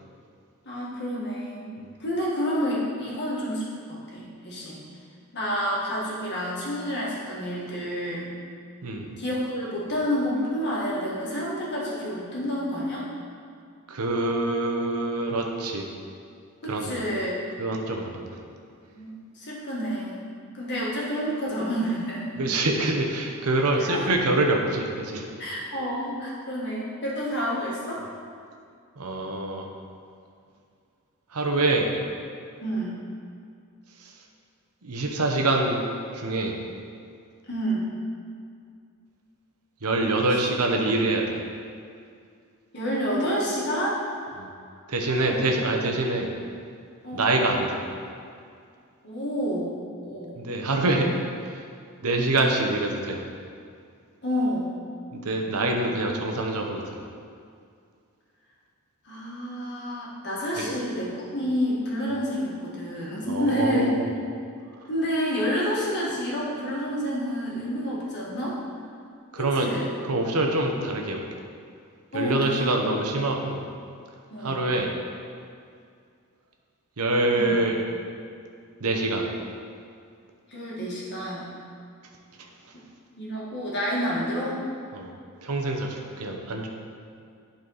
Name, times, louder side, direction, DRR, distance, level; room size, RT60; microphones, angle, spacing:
voice 1, 0.7-1.7 2.0-4.8 5.3-8.3 9.2-13.1 16.6-17.4 18.9-20.2 20.5-22.4 23.8-24.1 25.4-28.0 32.6-33.0 37.5-37.9 42.7-44.0 45.1-45.6 47.0-47.3 49.0-49.7 50.0-50.4 54.2-54.7 59.1-63.9 64.9-68.6 69.4-69.8 72.1-72.7 74.3-74.6 77.3-77.6 80.5-81.5 83.2-84.6, equal, 50° left, -6 dB, 1.8 m, -29 dB
voice 2, 13.9-15.9 16.6-17.0 17.6-18.3 22.4-25.3 29.0-29.7 31.3-31.9 34.0-34.1 34.8-35.8 36.1-36.6 39.8-41.4 44.4-44.5 44.9-46.3 47.1-47.9 50.4-51.1 51.4-51.6 52.0-53.2 55.1-57.0 60.5-60.7 63.3-64.1 69.3-69.7 70.0-71.2 72.1-73.6 74.4-74.9 77.0-77.8 78.8-79.3 84.9-85.1 85.4-86.7, right 2 dB, 90° right, 2 dB, 0.9 m, -25 dB
10.5 x 4.3 x 4.0 m, 2.3 s
head